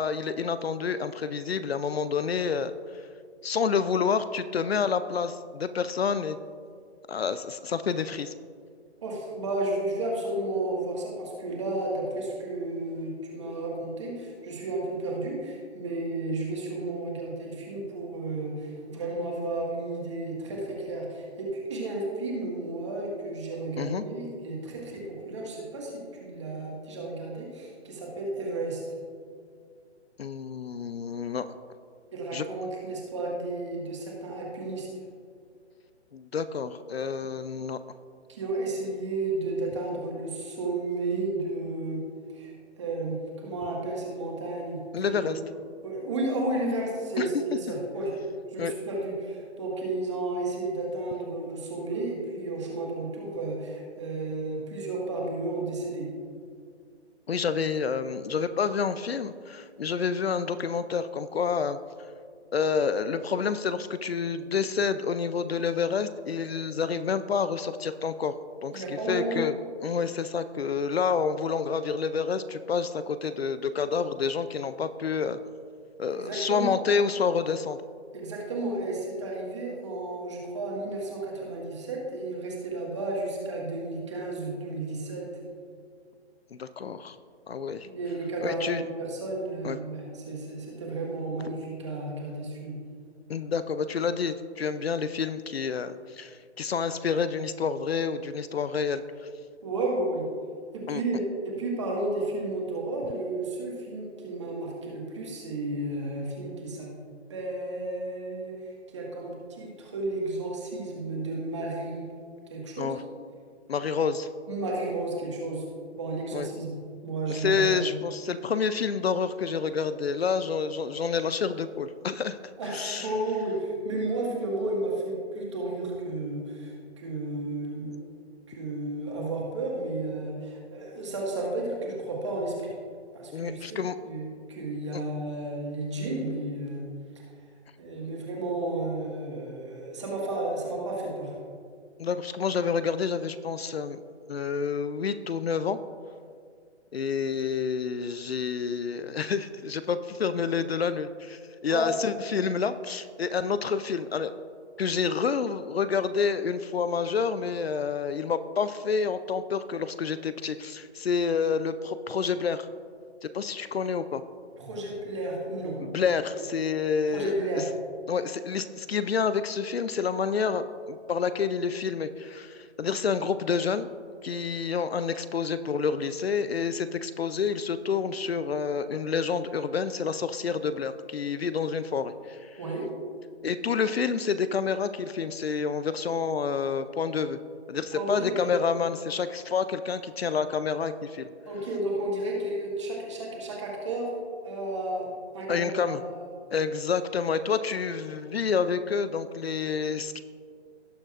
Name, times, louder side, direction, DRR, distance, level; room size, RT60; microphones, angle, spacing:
voice 1, 0.0-3.1 3.4-6.4 7.1-8.3 23.8-24.0 30.2-31.5 32.3-32.5 36.1-37.8 44.9-45.4 47.2-47.3 48.6-48.7 57.3-61.8 62.5-68.3 68.6-69.5 69.8-75.4 76.0-77.8 86.5-87.2 87.5-87.9 88.4-88.8 89.6-89.8 93.3-99.0 100.9-101.0 112.8-113.0 113.7-114.3 116.3-116.5 117.3-122.4 122.6-123.1 133.3-134.0 142.0-144.0 144.3-145.8 146.9-154.3 154.8-162.7 163.2-164.2 165.9-167.4 168.1-173.9 174.2-182.6 183.4-187.4 187.7-191.3 195.5-196.0 196.5-200.2, left 6 dB, 60° left, 13 dB, 0.5 m, -28 dB
voice 2, 9.0-28.8 32.1-34.9 37.2-37.3 38.3-42.0 42.3-44.8 45.0-45.6 45.8-48.1 48.5-56.1 68.7-69.4 76.1-76.7 78.1-85.3 87.8-92.8 99.6-100.3 100.7-106.9 107.3-112.1 112.5-112.9 114.5-115.6 115.9-116.7 117.0-117.9 122.6-128.2 128.5-132.7 133.1-136.9 137.8-141.4 151.7-151.9 164.6-165.8 167.1-167.6 182.6-182.9 187.9-188.5 191.5-194.1 194.4-195.1 195.3-196.2, right 2 dB, 25° right, -2 dB, 1.6 m, -32 dB
18.0 x 6.6 x 2.5 m, 2.1 s
hypercardioid pair, 175°, 34 cm